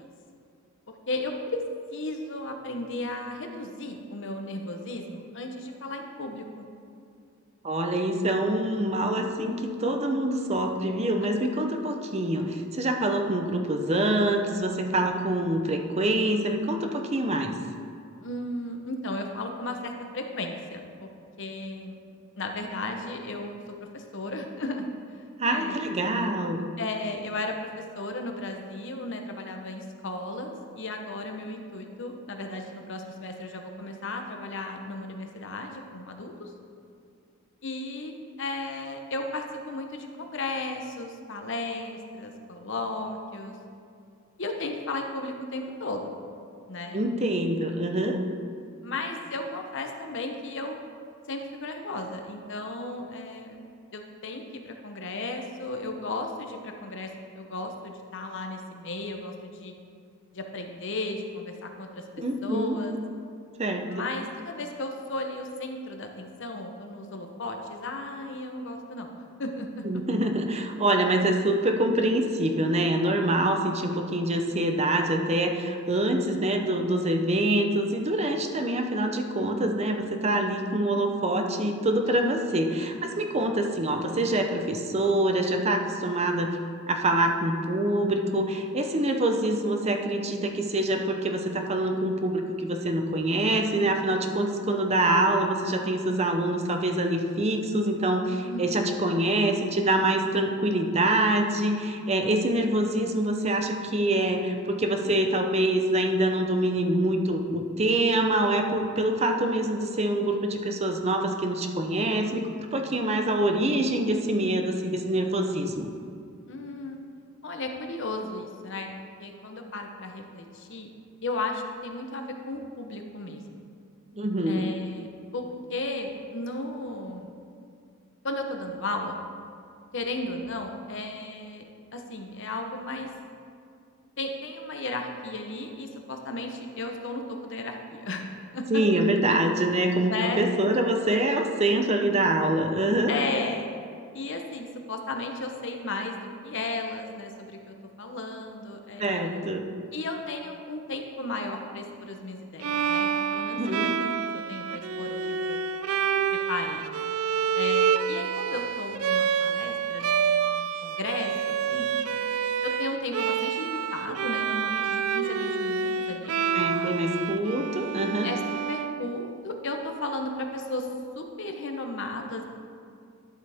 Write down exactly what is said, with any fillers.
Porque eu preciso aprender a reduzir o meu nervosismo antes de falar em público. Olha, isso é um mal, assim, que todo mundo sofre, viu. Mas me conta um pouquinho, você já falou com grupos antes, você fala com frequência? Me conta um pouquinho mais. Hum, então, eu falo com uma certa frequência, porque, na verdade, eu sou professora. Ai, que E legal. é, eu era professora no Brasil, né, trabalhava em escolas, e agora meu intuito na verdade, no próximo semestre eu já vou começar a trabalhar numa universidade com adultos. E, eh, eu participo muito de congressos, palestras, colóquios, e eu tenho que falar em público o tempo todo, né. Entendo, aham. Mas eu confesso também que eu sempre fico nervosa, então, eh, eu tenho que ir pra congresso, eu gosto de ir pra congresso, porque eu gosto de estar lá nesse meio, eu gosto de de aprender, de conversar com outras pessoas, Uhum, certo. mas toda vez que eu sou ali o centro da atenção, tô nos holofotes, ai, eu não gosto não. Olha, mas é super compreensível, né, é normal sentir um pouquinho de ansiedade até antes, né, do dos eventos e durante também, afinal de contas, né, você tá ali com o holofote tudo pra você. Mas me conta assim, ó, você já é professora, já tá acostumada a falar com o público, esse nervosismo você acredita que seja porque você tá falando com um público que você não conhece, né, afinal de contas quando dá aula você já tem os seus alunos talvez ali fixos, então, eh, já te conhecem, te dá mais tranquilidade, eh, esse nervosismo você acha que é porque você talvez ainda não domine muito o tema ou é por pelo fato mesmo de ser um grupo de pessoas novas que não te conhecem? Me conta um pouquinho mais a origem desse medo, assim, desse nervosismo. Hum, olha, é curioso isso, né, porque quando eu paro pra refletir, eu acho que tem muito a ver com o público mesmo. Uhum. Eh, porque no quando eu tô dando aula, querendo ou não, eh, assim, é algo mais tem tem uma hierarquia ali e supostamente eu estou no topo da hierarquia. Sim, é verdade, né, como Né. professora você é o centro ali da aula. Aham. É, e assim, supostamente eu sei mais do que elas, né, sobre o que eu tô falando, eh, Certo. e eu tenho um tempo maior pra expor as minhas ideias, né, então pelo menos cinquenta minutos eu tenho pra expor o que eu preparei. Eh, e aí quando eu tô numa palestra, num congresso, assim, eu tenho um tempo bastante limitado, né, normalmente de quinze a vinte minutos ali pra É, bem falar. mais curto. É Aham. super curto, eu tô falando pra pessoas super renomadas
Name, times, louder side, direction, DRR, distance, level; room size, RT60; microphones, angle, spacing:
voice 1, 1.1-1.6 1.9-6.7 11.2-11.5 18.2-21.1 21.4-22.0 22.4-23.6 23.9-24.9 25.5-25.8 26.8-36.5 37.6-43.6 44.4-46.1 46.7-47.0 48.8-50.8 51.3-53.6 53.9-59.7 60.3-62.0 62.4-63.0 63.9-70.0 82.1-82.7 98.3-98.9 116.5-117.0 117.4-120.9 121.2-123.4 124.5-125.1 125.3-127.3 128.2-129.1 129.9-133.1 134.2-138.2 138.5-138.8 140.1-140.4 143.1-143.7 144.1-149.5 149.9-155.6 156.3-156.8 157.5-161.9 162.6-166.9 168.2-168.4 168.7-170.9 171.1-172.4, left 2 dB, 60° left, 4 dB, 0.9 m, -35 dB
voice 2, 7.6-17.6 25.4-26.6 46.9-48.2 62.2-62.8 63.6-64.1 69.8-86.6 86.9-115.9 124.1-124.7 138.7-143.1 149.0-149.7 153.6-153.9 166.5-168.3, right 1 dB, 30° right, 4 dB, 0.7 m, -25 dB
Bowed string instrument, 152.6-169.5, right 7 dB, 80° right, 0.4 m, -28 dB
11.5 x 7.9 x 3.5 m, 2.3 s
head